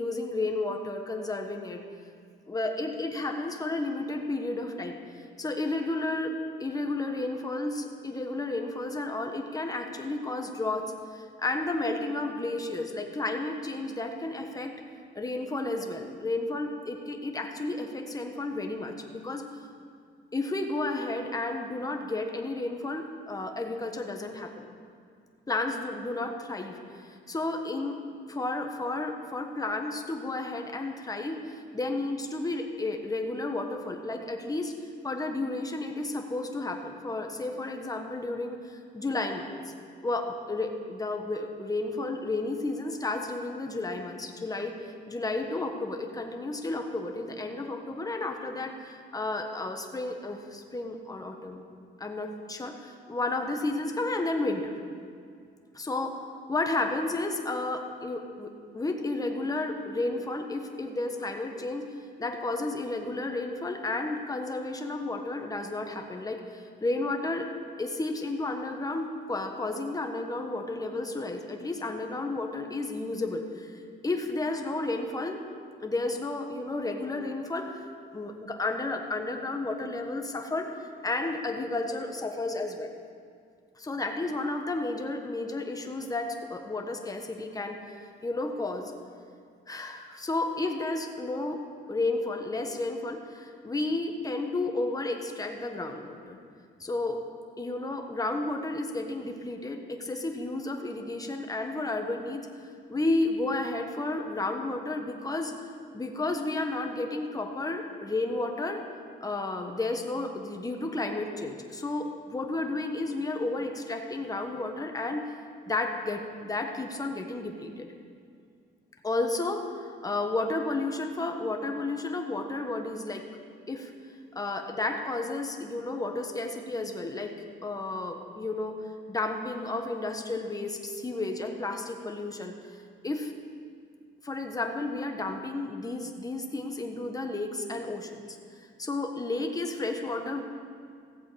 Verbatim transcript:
using rainwater, conserving it. Well, it, it happens for a limited period of time. So irregular irregular rainfalls irregular rainfalls and all, it can actually cause droughts and the melting of glaciers, like climate change that can affect rainfall as well. Rainfall, it, it actually affects rainfall very much, because if we go ahead and do not get any rainfall, uh, agriculture doesn't happen, plants do, do not thrive. So in for for for plants to go ahead and thrive, there needs to be a regular waterfall, like at least for the duration it is supposed to happen. For say for example, during July months, well, the rainfall rainy season starts during the July months, July July to October. It continues till October, till the end of October, and after that uh, uh, spring uh, spring or autumn, I'm not sure, one of the seasons come, and then winter. So what happens is, uh, with irregular rainfall, if, if there is climate change that causes irregular rainfall, and conservation of water does not happen, like rainwater seeps into underground, causing the underground water levels to rise. At least underground water is usable. If there is no rainfall, there is no you know regular rainfall, under underground water levels suffer, and agriculture suffers as well. So that is one of the major major issues that water scarcity can you know cause. So if there is no rainfall, less rainfall, we tend to over extract the groundwater. So you know groundwater is getting depleted. Excessive use of irrigation, and for urban needs we go ahead for groundwater, because because we are not getting proper rainwater. Uh, there's no due to climate change. So what we are doing is we are over extracting groundwater, and that get that keeps on getting depleted. Also, uh, water pollution for water pollution of water bodies, like if uh, that causes you know water scarcity as well, like uh, you know dumping of industrial waste, sewage, and plastic pollution. If for example we are dumping these these things into the lakes and oceans. So lake is fresh water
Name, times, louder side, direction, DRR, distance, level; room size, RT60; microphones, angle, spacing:
voice 1, 0.0-1.8 2.5-5.0 5.4-6.3 6.6-10.8 11.1-14.7 15.1-19.5 20.3-24.7 25.5-28.0 28.3-34.7 35.0-39.6 40.0-44.7 45.1-51.6 52.0-54.8 55.7-56.1 56.5-61.9 62.2-67.5 67.8-75.4 75.8-77.8 78.1-82.9 83.8-88.9 89.7-91.6 91.9-96.4 96.8-97.2 97.6-102.5 102.9-105.7 105.9-108.8 109.2-115.2 115.7-117.9 119.0-123.2 123.7-123.9 124.3-127.3 127.6-128.8 129.1-132.5 133.0-133.3 134.2-140.4, left 2 dB, 20° left, 3 dB, 1.3 m, -32 dB
15.0 x 8.1 x 6.4 m, 2.2 s
cardioid pair, 90°, 20 cm